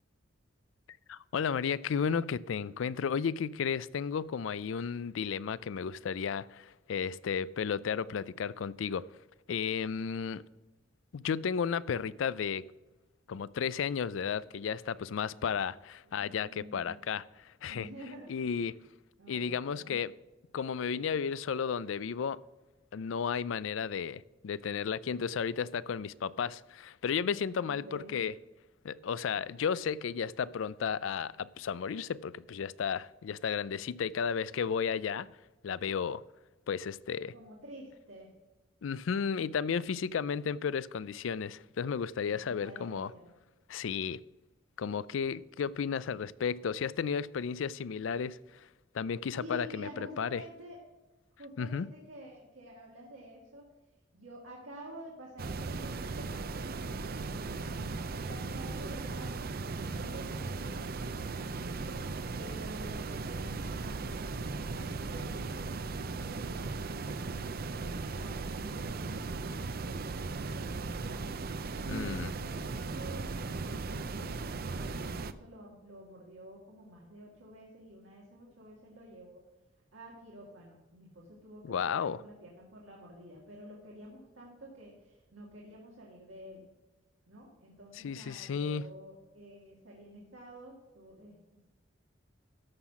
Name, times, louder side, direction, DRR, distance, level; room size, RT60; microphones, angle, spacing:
voice 1, 1.1-9.1 9.5-10.4 11.1-12.6 13.3-17.9 18.3-18.7 19.3-20.1 20.5-22.4 22.9-28.3 28.8-35.3 35.6-36.2 36.7-37.3 38.8-43.1 43.7-44.2 44.8-48.6 48.9-49.9 50.2-50.4 51.6-51.9 71.9-72.3 81.6-82.2 88.0-88.8, left 6 dB, 75° left, 20 dB, 0.4 m, -33 dB
voice 2, 16.0-17.0 17.7-18.7 19.2-20.0 27.7-28.2 37.3-38.3 42.1-43.3 49.4-50.8 51.4-53.7 54.1-59.3 59.8-65.6 65.9-74.4 74.6-79.5 79.9-86.6 87.3-91.6, right 1 dB, 90° right, -3 dB, 2.2 m, -50 dB
Brown Noise, 55.4-75.3, right 3 dB, 50° right, 0.5 m, -37 dB
13.0 x 5.7 x 5.9 m, 1.1 s
head